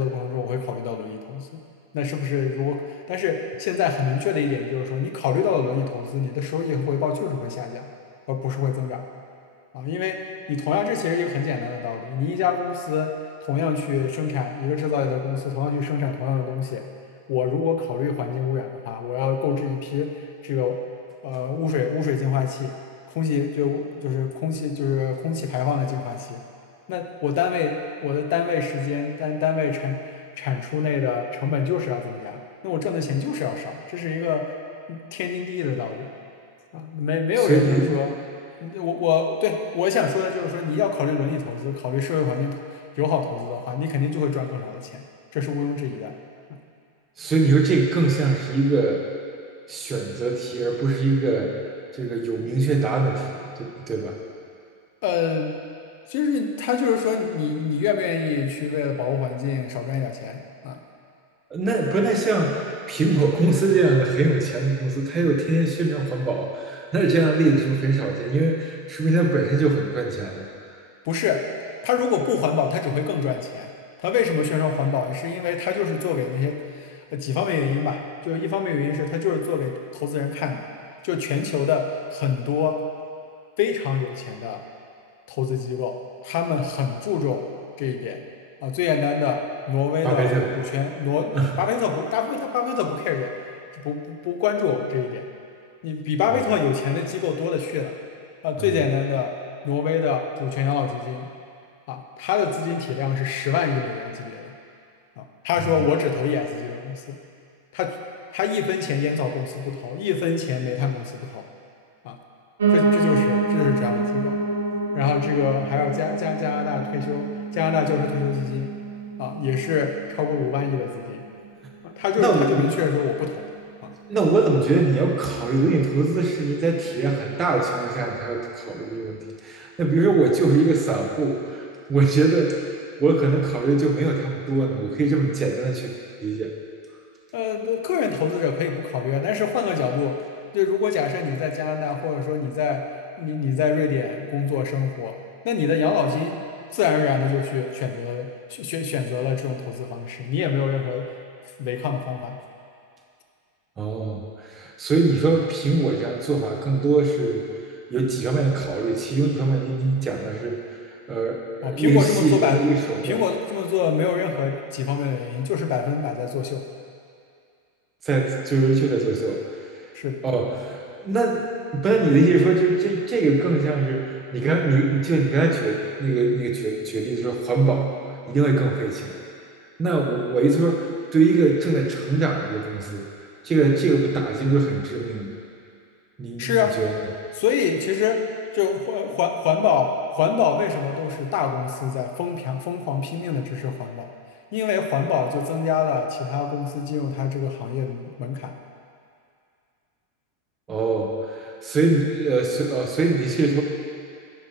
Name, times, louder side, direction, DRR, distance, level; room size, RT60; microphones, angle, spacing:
voice 1, 0.0-1.6 1.9-2.8 3.1-7.9 8.3-9.0 9.7-13.2 13.5-16.9 17.3-20.1 20.4-20.8 21.2-22.8 23.1-26.4 26.9-30.1 30.4-34.5 34.9-36.1 36.7-38.1 38.6-42.6 43.0-46.2 46.5-46.6 55.0-55.5 56.1-60.8 71.0-71.5 71.8-73.7 74.0-80.6 81.0-82.8 83.6-84.6 85.3-87.5 87.8-88.2 88.6-93.3 93.7-95.3 95.8-98.0 98.4-99.3 99.6-101.3 101.9-104.5 105.2-107.2 107.7-108.0 108.3-111.5 112.0-112.2 112.7-114.4 114.9-118.7 119.2-121.3 121.8-123.5 123.8-123.9 137.3-140.2 140.5-142.9 143.2-145.2 145.4-146.4 146.7-151.1 151.6-152.4 161.6-162.7 163.0-166.6 169.9-170.2 186.4-186.8 187.4-188.2 188.5-194.1 194.5-198.5, left 7 dB, 50° left, 6 dB, 0.6 m, -25 dB
voice 2, 37.5-38.0 47.2-49.0 49.7-51.5 51.9-54.2 61.5-70.5 90.0-90.5 91.3-91.5 98.6-98.7 122.2-122.7 124.1-129.2 129.4-132.6 133.0-135.9 136.2-136.5 153.8-157.4 157.9-160.6 161.1-163.2 168.0-169.4 169.8-169.9 170.2-171.5 171.7-177.9 178.3-179.2 179.8-183.0 183.4-185.3 186.2-186.9 200.7-203.6, right 3 dB, 25° right, 0 dB, 0.8 m, -22 dB
Piano, 112.6-121.7 122.1-123.3 123.5-123.6 123.9-124.0 124.2-124.3 124.9-125.0, right 3 dB, 65° right, 0.8 m, -26 dB
10.0 x 5.2 x 3.7 m, 2.3 s
figure-of-eight pair, 90°, 0 cm